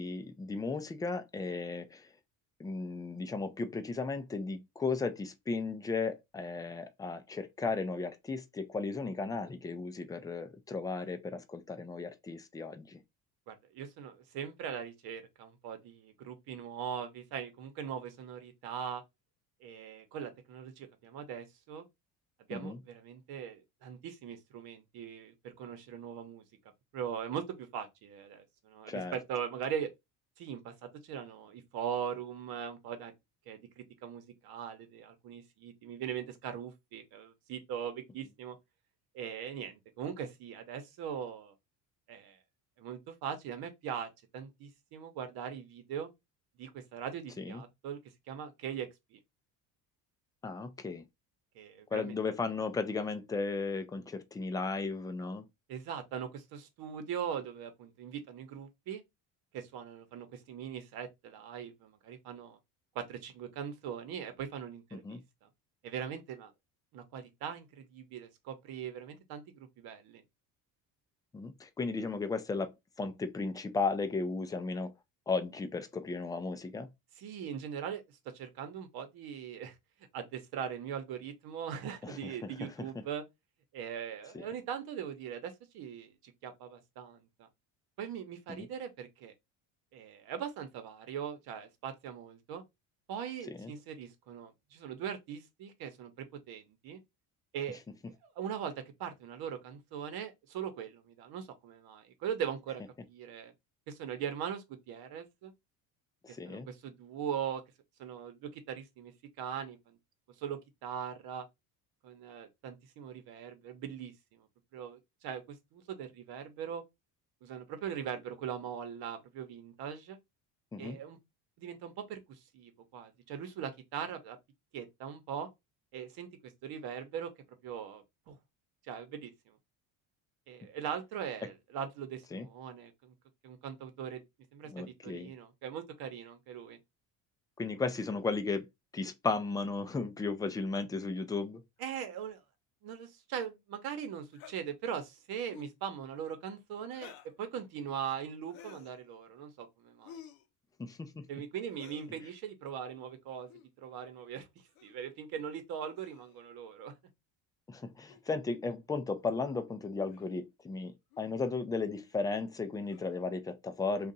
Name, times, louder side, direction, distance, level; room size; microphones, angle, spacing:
voice 1, 0.0-2.1 2.6-13.0 22.5-22.8 28.9-29.2 47.4-47.6 50.4-51.0 51.9-55.4 64.9-65.2 71.3-74.9 75.3-76.9 82.0-82.9 84.3-84.5 88.5-88.7 93.5-93.7 106.2-106.7 120.7-121.0 132.3-132.5 134.7-135.3 137.6-138.7 138.9-141.6 150.8-151.3 157.7-164.1, left 4 dB, 10° left, 0.4 m, -35 dB
voice 2, 13.5-19.0 19.6-21.9 22.5-26.4 26.9-29.9 30.4-30.7 31.0-33.1 33.5-38.6 39.1-41.5 42.1-42.4 42.8-46.1 46.6-48.0 48.3-49.2 51.5-52.2 55.7-59.0 59.5-62.6 62.9-65.2 65.8-66.5 66.9-70.2 77.2-78.0 78.3-79.8 80.1-83.2 83.7-87.5 88.0-89.3 89.9-92.6 93.1-97.0 97.5-97.8 98.2-98.7 99.0-102.8 103.1-103.5 103.9-105.5 106.5-107.6 108.0-109.1 109.4-110.0 110.4-111.5 112.0-114.5 114.7-116.8 117.4-120.2 120.8-121.2 121.6-124.4 124.7-125.5 125.9-127.3 127.6-128.4 128.9-129.6 130.5-133.1 133.4-134.2 134.5-136.8 141.8-142.4 142.8-150.2 151.3-153.5 153.8-154.5 154.8-156.9, right 8 dB, 65° right, 0.9 m, -41 dB
sound 1, 144.3-144.6 145.4-145.8 146.9-147.4 148.5-149.0 150.0-150.5 151.7-152.1 153.4-153.7 154.8-155.0 155.9-156.4 158.1-158.2 159.3-159.4 160.1-160.3 161.1-161.3 162.8-163.2, left 9 dB, 60° left, 0.6 m, -53 dB
2.6 x 2.4 x 3.9 m
cardioid pair, 110°, 39 cm